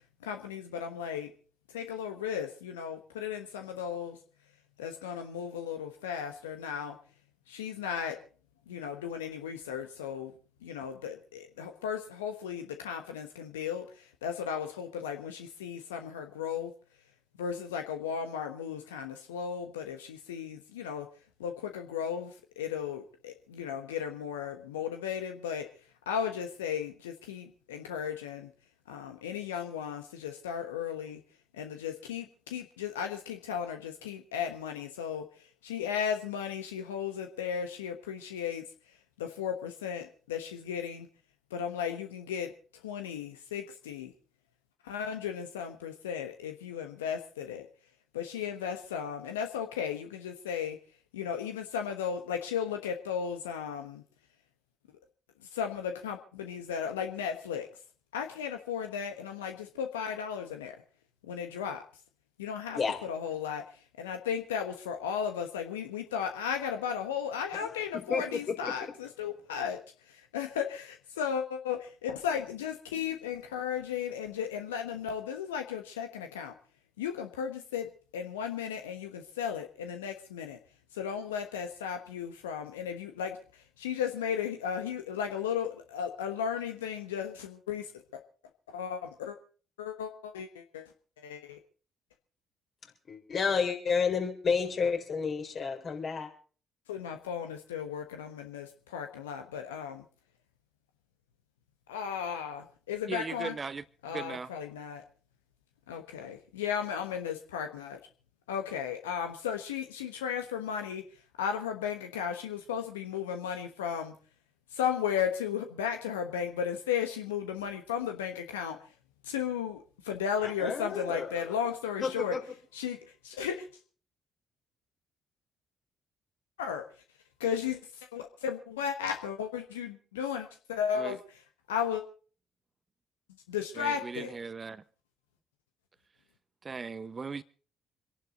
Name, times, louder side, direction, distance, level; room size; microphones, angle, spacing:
voice 1, 0.2-1.3 1.7-4.2 4.8-7.0 7.5-8.2 8.7-10.3 10.6-16.7 17.4-21.1 21.4-25.7 26.1-28.5 28.9-31.2 31.5-38.6 39.2-41.1 41.5-42.5 42.8-44.1 44.8-47.7 48.1-50.8 51.1-54.0 55.5-57.7 58.1-60.8 61.3-61.8 62.4-63.6 64.0-69.8 70.1-76.5 77.0-80.6 80.9-88.2 88.7-89.4 89.8-90.9 91.2-91.6 96.9-100.0 101.9-103.5 104.0-105.0 105.9-108.0 108.5-111.0 111.4-114.1 114.7-118.8 119.2-122.4 122.7-123.0 123.2-123.7 126.6-126.8 127.4-131.2 131.7-132.0 133.5-134.3, left 8 dB, 80° left, 1.2 m, -35 dB
voice 2, 67.5-68.7 93.1-96.3 120.4-121.6 122.0-122.4, left 5 dB, 45° left, 4.2 m, -31 dB
voice 3, 103.1-103.8 104.1-104.5 130.9-131.2 133.7-134.8 136.6-137.4, right 4 dB, 35° right, 0.9 m, -38 dB
26.5 x 11.5 x 3.9 m
figure-of-eight pair, 45°, 0 cm